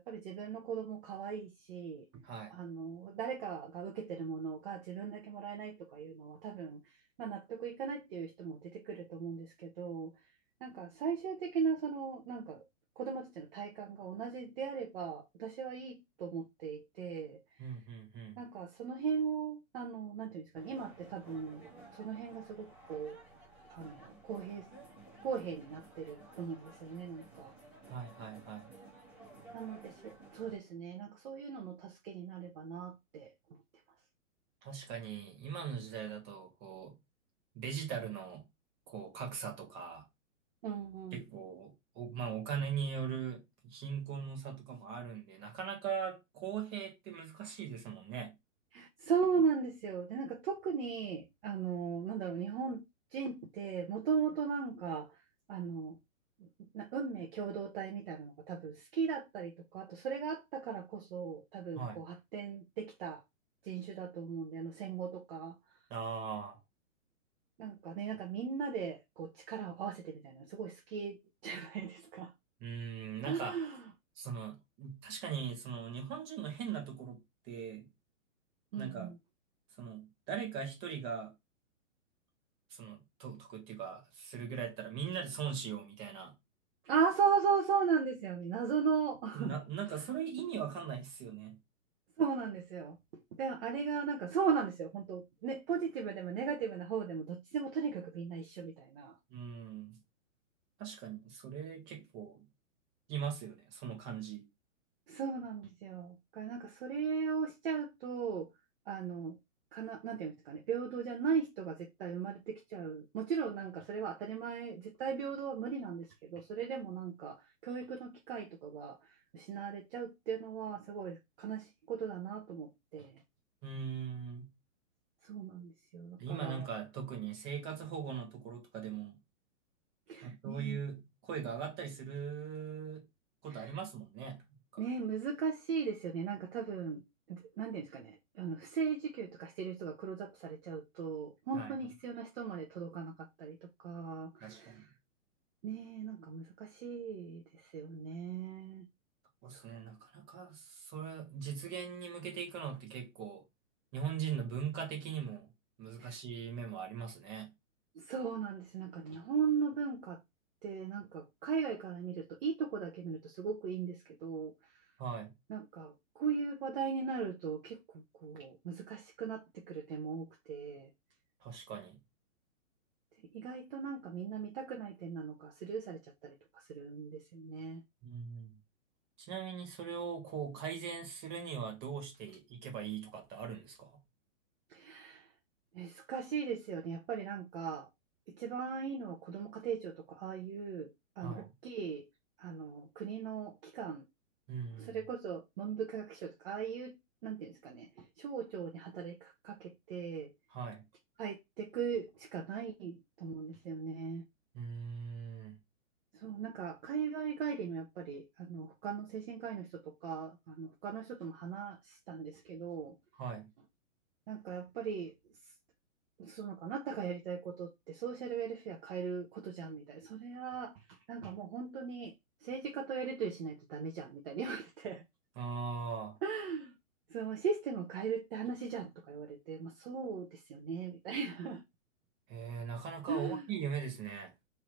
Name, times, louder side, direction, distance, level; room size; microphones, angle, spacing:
voice 1, 0.0-2.1 2.5-6.8 7.2-10.1 10.6-12.6 13.0-17.4 18.4-23.2 23.7-24.7 25.2-27.5 29.5-33.3 40.6-41.2 48.7-52.8 53.1-55.1 55.5-56.0 56.4-56.5 56.7-63.2 63.6-65.5 67.6-71.2 71.4-72.3 73.3-73.8 78.7-79.2 86.8-89.5 92.2-93.0 93.3-99.1 105.1-108.5 108.9-109.4 109.7-123.2 125.2-126.6 130.1-130.8 133.5-133.8 134.8-144.8 145.6-148.9 149.5-149.6 156.0-156.1 157.9-160.2 160.6-164.5 165.5-170.9 173.3-176.4 176.7-177.8 184.7-185.3 185.7-187.9 188.3-192.1 192.4-194.0 194.8-197.0 197.2-200.3 201.2-204.3 206.1-213.0 214.3-215.1 216.2-222.1 222.4-225.0 226.2-226.7 227.1-231.6 233.1-233.4, right 6 dB, 45° right, 0.8 m, -38 dB
voice 2, 2.1-2.5 17.6-18.4 27.9-28.7 34.6-37.0 37.5-38.4 38.9-40.1 41.1-48.3 61.7-62.0 65.9-66.6 72.6-73.5 74.2-77.9 78.8-79.1 79.8-81.3 82.7-86.3 89.3-91.6 99.3-100.0 100.8-102.5 103.1-104.5 123.6-124.5 126.2-129.2 130.2-133.0 133.4-134.9 141.5-141.7 144.4-144.9 149.4-153.4 153.9-155.5 155.8-157.5 165.0-165.4 171.4-172.0 178.0-178.6 179.2-184.0 191.2-191.5 194.5-195.0 200.5-200.9 204.5-205.6 213.2-213.5 225.4-226.2 232.3-234.3, right 7 dB, 30° right, 1.5 m, -40 dB
sound 1, 20.5-30.6, right 2 dB, 5° right, 0.3 m, -56 dB
3.2 x 2.8 x 3.8 m
hypercardioid pair, 135°, 40 cm